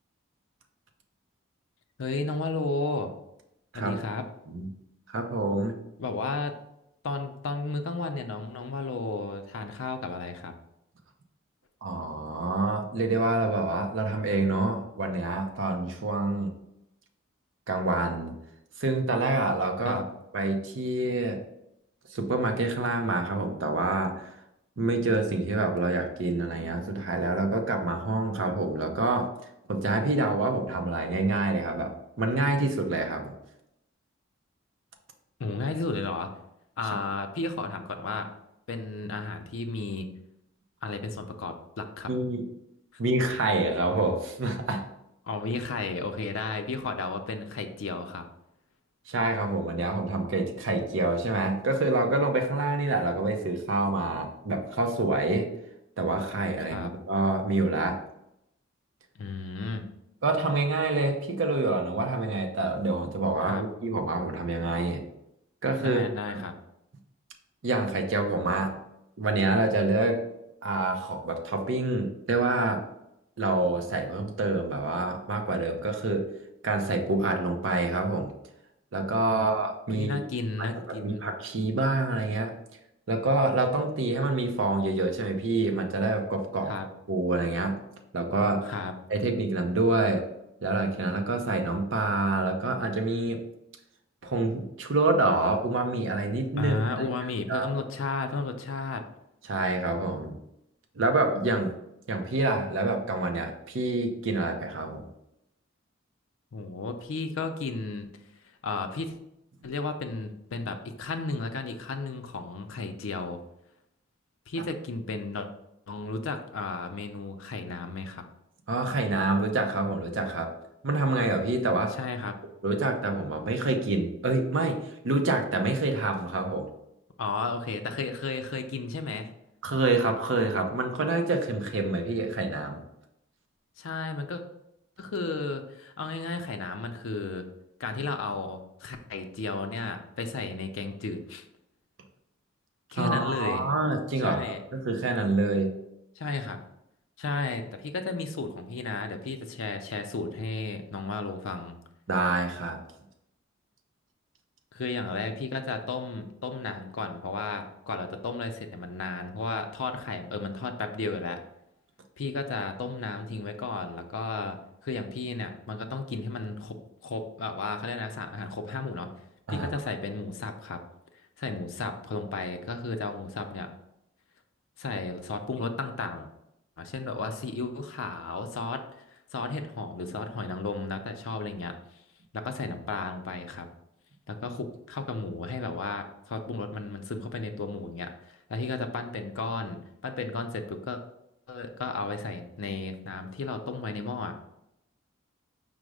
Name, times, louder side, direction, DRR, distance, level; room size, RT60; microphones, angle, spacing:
voice 1, 2.0-3.1 3.7-4.3 6.0-6.5 7.0-10.6 19.8-20.0 35.4-36.3 36.8-38.3 38.7-40.1 40.8-42.1 45.3-48.2 56.7-56.9 59.2-59.9 63.4-63.6 65.8-66.5 79.3-79.5 79.9-81.2 86.7-86.9 88.6-88.9 96.6-99.0 106.5-108.1 108.6-109.2 109.6-113.4 114.5-115.5 115.9-118.2 122.0-122.3 127.2-129.3 133.8-134.4 135.0-137.4 137.8-141.4 142.9-143.7 144.2-144.6 146.2-146.6 147.2-151.8 154.7-161.4 162.2-166.7 167.0-169.1 169.5-170.8 171.4-173.7 174.8-176.3 176.8-181.7 182.3-183.7 184.3-191.0 191.5-194.3, left 3 dB, 85° left, 7 dB, 0.5 m, -33 dB
voice 2, 5.1-5.8 11.8-16.5 17.7-18.4 18.8-20.0 20.3-21.4 22.1-24.3 24.8-29.3 29.7-33.3 42.1-42.5 43.0-44.8 49.1-55.5 56.0-58.0 60.2-65.0 65.6-66.0 67.6-68.7 69.2-70.2 70.6-72.8 73.4-76.3 76.6-78.3 78.9-80.2 80.6-80.7 81.0-82.5 83.1-86.7 87.1-87.8 88.1-88.7 89.1-90.2 90.6-93.4 94.2-97.1 97.5-97.7 99.5-100.4 101.0-101.8 102.1-105.1 118.7-120.5 120.8-122.0 122.6-126.7 129.6-132.8 143.0-145.7 152.1-152.8 169.5-169.7, right 2 dB, 70° right, 5 dB, 0.6 m, -27 dB
5.0 x 2.1 x 4.7 m, 0.82 s
head